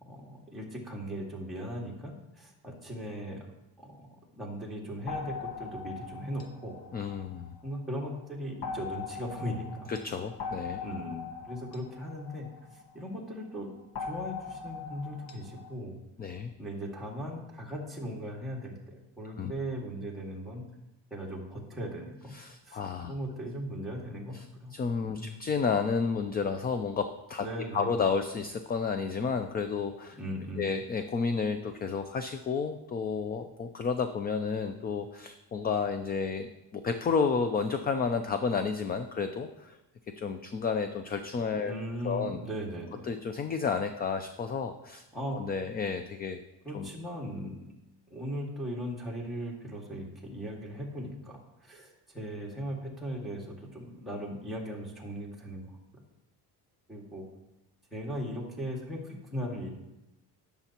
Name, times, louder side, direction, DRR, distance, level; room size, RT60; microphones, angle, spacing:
voice 1, 0.0-3.5 3.8-6.8 7.6-9.9 10.8-12.5 12.9-13.7 14.0-16.0 16.6-20.6 21.1-22.3 22.7-22.8 23.1-24.8 25.1-25.4 27.4-27.9 30.2-30.7 41.6-43.1 45.1-45.4 46.6-47.6 48.1-56.0 56.9-57.2 57.9-59.7, equal, ahead, -3 dB, 1.9 m, -38 dB
sound 1, 5.1-7.8 8.6-13.2 13.9-15.7, left 5 dB, 65° left, 1.1 m, -41 dB
voice 2, 6.9-7.5 9.9-10.8 16.2-16.5 19.4-19.5 22.3-23.1 24.3-24.5 24.7-27.5 27.7-30.2 30.6-36.5 36.7-39.8 40.2-41.8 42.0-42.4 43.1-45.0 45.3-46.4 46.7-46.9, left 5 dB, 25° left, 8 dB, 0.4 m, -31 dB
18.5 x 7.0 x 2.9 m, 0.94 s
cardioid pair, 160°, 40 cm